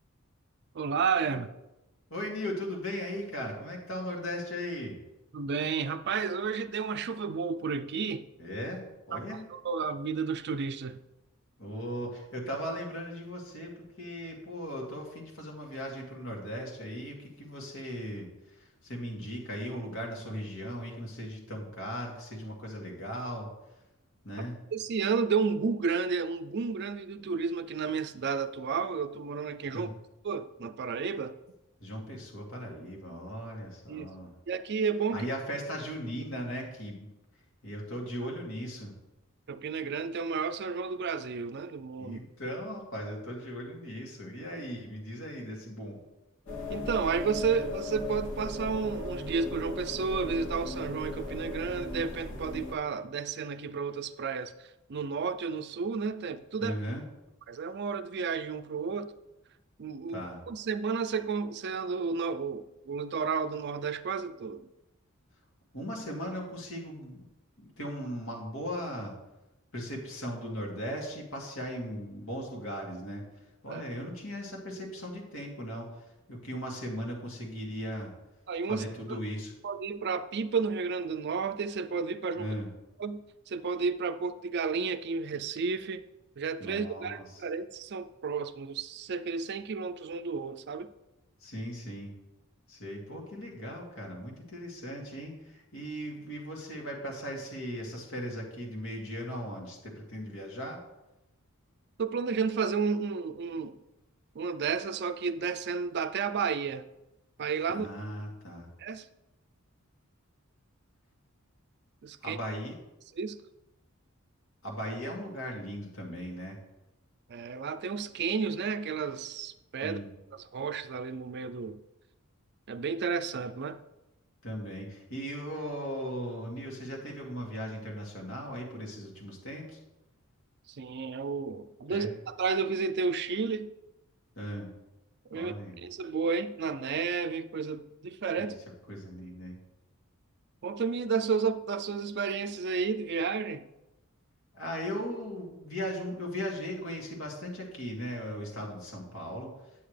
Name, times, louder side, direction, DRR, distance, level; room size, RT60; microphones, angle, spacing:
voice 1, 0.7-1.5 5.3-8.2 9.1-11.0 24.7-29.9 30.2-31.3 33.9-34.1 34.5-35.3 39.5-42.2 46.7-56.8 57.5-59.1 59.8-64.7 73.7-73.8 78.5-79.2 79.6-82.5 83.0-86.0 86.4-90.9 102.0-103.8 104.3-106.8 107.4-107.9 108.8-109.1 112.0-112.4 113.2-113.4 117.3-120.0 120.3-121.8 122.7-123.8 130.7-133.7 135.3-138.6 140.6-143.7, right 5 dB, 50° right, 11 dB, 0.4 m, -32 dB
voice 2, 2.1-5.0 8.4-9.4 11.6-23.5 24.2-24.6 29.7-29.9 31.8-34.3 35.1-37.1 37.6-38.9 42.0-46.0 56.6-57.0 60.1-60.4 65.7-67.2 67.6-69.1 69.7-78.1 78.7-79.5 82.4-82.7 86.6-87.4 91.4-92.1 92.7-100.8 107.7-108.7 112.2-112.8 114.6-116.6 119.8-120.1 124.4-129.8 131.9-132.1 134.4-134.7 135.3-135.7 138.4-138.5 138.9-139.6 144.5-149.5, equal, 70° left, -1 dB, 2.3 m, -38 dB
sound 1, 46.5-52.7, left 1 dB, 90° left, 2.5 m, -37 dB
9.5 x 8.3 x 3.3 m, 0.94 s
head